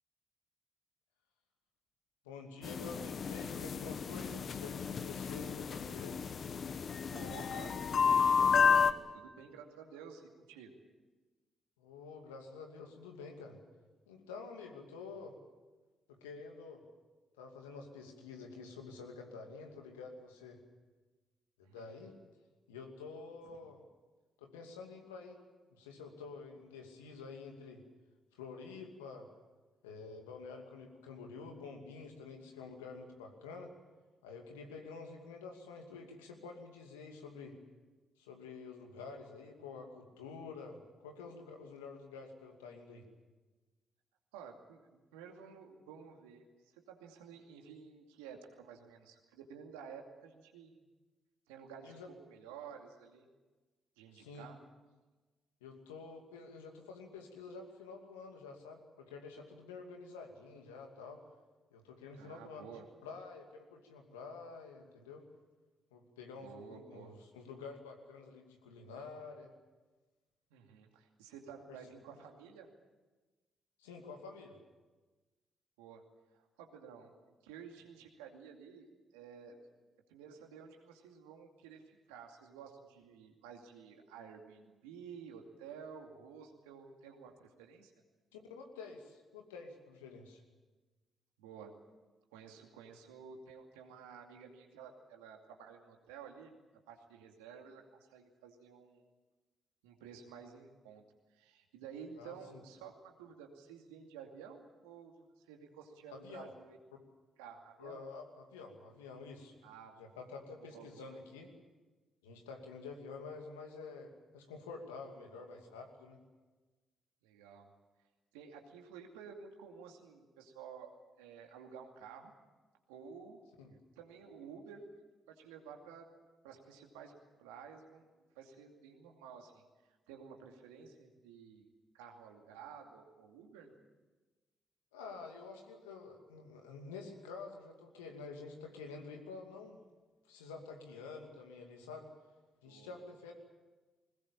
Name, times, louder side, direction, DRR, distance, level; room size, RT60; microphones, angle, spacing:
voice 1, 2.2-6.2 11.8-13.6 14.1-15.4 16.1-16.8 17.3-20.6 21.6-22.1 22.7-23.8 24.4-25.4 25.7-27.8 28.3-29.3 29.8-33.7 34.2-37.6 38.2-43.0 51.8-52.1 54.1-54.5 55.6-61.2 61.7-62.7 63.0-65.2 65.9-69.5 71.7-71.8 72.1-72.2 73.8-74.6 88.3-90.4 102.2-102.6 106.1-106.5 107.8-109.6 110.0-111.5 112.2-116.2 123.6-123.7 134.9-139.8 140.2-142.1 142.6-143.3, left 4 dB, 85° left, 3 dB, 2.5 m, -49 dB
sound 1, 2.6-8.9, left 6 dB, 55° left, 1.2 m, -31 dB
voice 2, 7.1-10.8 15.2-15.3 21.7-22.1 23.6-23.7 44.3-46.5 46.7-50.7 51.5-52.0 52.3-53.3 54.0-54.6 62.2-62.9 66.4-67.1 70.5-72.7 75.8-76.0 76.3-77.2 77.4-79.6 80.1-87.9 91.4-91.7 92.3-96.5 96.9-97.8 98.1-99.0 99.8-101.0 101.3-106.8 107.4-108.0 109.6-109.9 110.7-111.2 117.2-117.7 118.3-120.9 121.2-122.3 122.9-123.4 123.7-124.8 125.3-126.1 126.4-129.6 130.1-131.7 131.9-133.7 142.6-142.9, right 6 dB, 80° right, 3 dB, 2.4 m, -52 dB
21.0 x 20.0 x 8.8 m, 1.2 s
hypercardioid pair, 40°, 0 cm